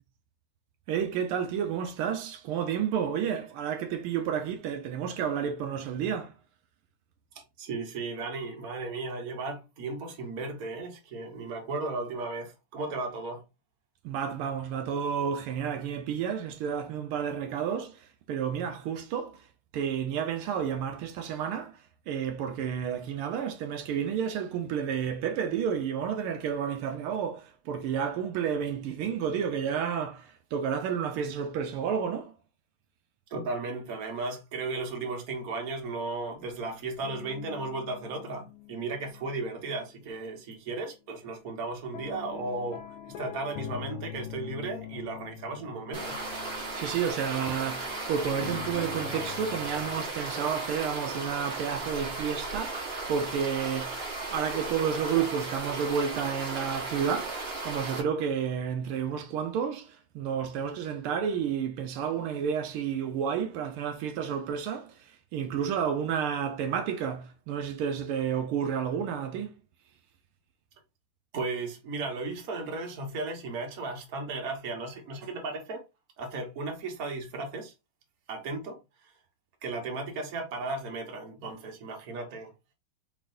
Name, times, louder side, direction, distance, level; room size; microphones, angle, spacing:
voice 1, 0.9-6.3 14.0-19.4 19.7-21.8 22.1-32.3 46.7-54.0 54.3-64.9 65.3-69.5, right 7 dB, 80° right, 1.6 m, -31 dB
voice 2, 7.3-13.4 33.3-46.2 71.3-75.8 76.2-77.7 78.3-79.1 79.6-82.5, right 3 dB, 50° right, 1.5 m, -35 dB
sound 1, 36.2-40.2 40.6-50.0, left 12 dB, 75° left, 1.6 m, -44 dB
sound 2, 45.9-58.0, right 3 dB, 35° right, 1.3 m, -35 dB
5.1 x 4.0 x 2.5 m
omnidirectional pair, 2.4 m